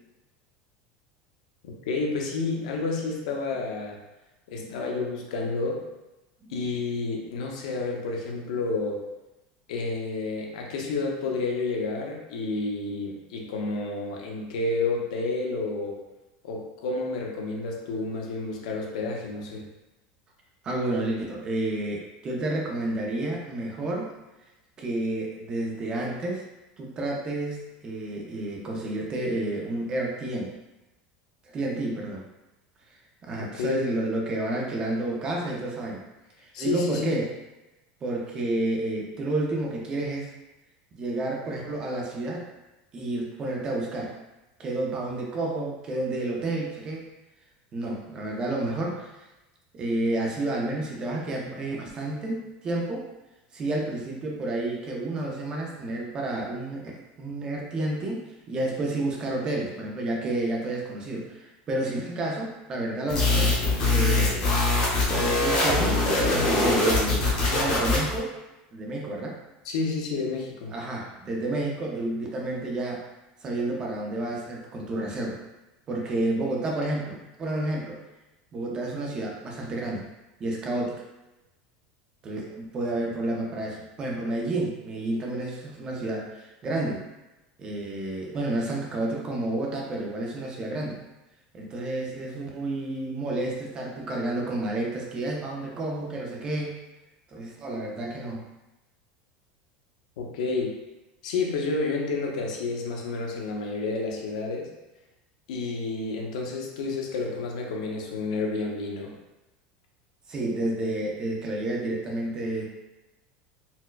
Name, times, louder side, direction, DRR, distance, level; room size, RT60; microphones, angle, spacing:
voice 1, 1.9-4.0 4.5-5.8 6.5-9.0 9.7-16.0 16.4-19.7 33.4-33.9 36.5-37.2 69.6-70.7 100.2-100.7 101.2-104.7 105.5-109.1, left 3 dB, 85° left, 0 dB, 0.6 m, -30 dB
voice 2, 20.6-24.1 24.8-26.4 26.8-30.5 31.4-32.2 33.2-36.0 36.4-37.3 38.0-40.3 40.9-42.5 42.9-44.2 44.6-47.1 47.7-49.1 49.7-53.1 53.5-56.9 57.2-64.4 65.2-66.2 66.5-68.3 68.7-69.4 70.7-73.1 73.4-75.4 75.9-78.0 78.5-80.1 80.4-81.0 82.2-87.0 87.6-91.0 91.5-96.8 97.3-98.4 110.3-112.7, right 2 dB, 20° right, -1 dB, 0.5 m, -30 dB
sound 1, 63.1-68.2, left 2 dB, 40° left, 1.0 m, -23 dB
4.2 x 2.1 x 2.3 m, 1.0 s
cardioid pair, 170°, 4 cm